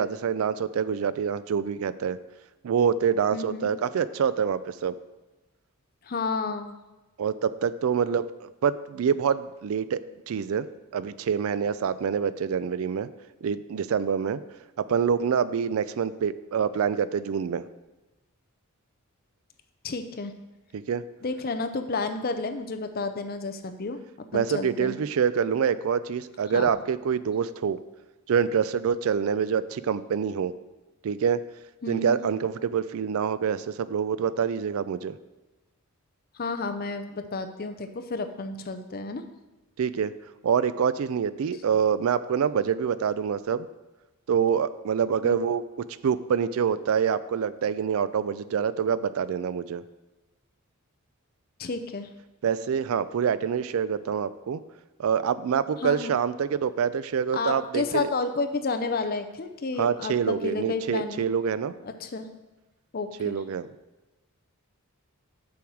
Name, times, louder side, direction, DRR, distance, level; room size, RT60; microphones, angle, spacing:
voice 1, 0.0-2.2 2.6-4.9 7.2-10.0 10.3-10.7 10.9-13.1 13.4-14.4 14.9-17.6 20.7-21.0 24.3-27.8 28.3-30.5 31.0-31.4 31.9-35.2 39.8-40.1 40.4-43.7 44.3-45.6 46.0-49.8 52.4-54.6 55.0-58.1 59.8-61.7 63.2-63.7, right 7 dB, 70° right, 15 dB, 0.3 m, -26 dB
voice 2, 3.3-3.7 6.0-6.8 19.8-20.3 21.2-24.9 26.5-26.7 31.8-32.2 36.3-39.2 45.2-45.5 51.6-52.1 55.8-56.1 57.3-61.3 61.8-62.2 62.9-63.4, left 3 dB, 40° left, 8 dB, 0.5 m, -31 dB
6.9 x 6.3 x 4.7 m, 1.1 s
head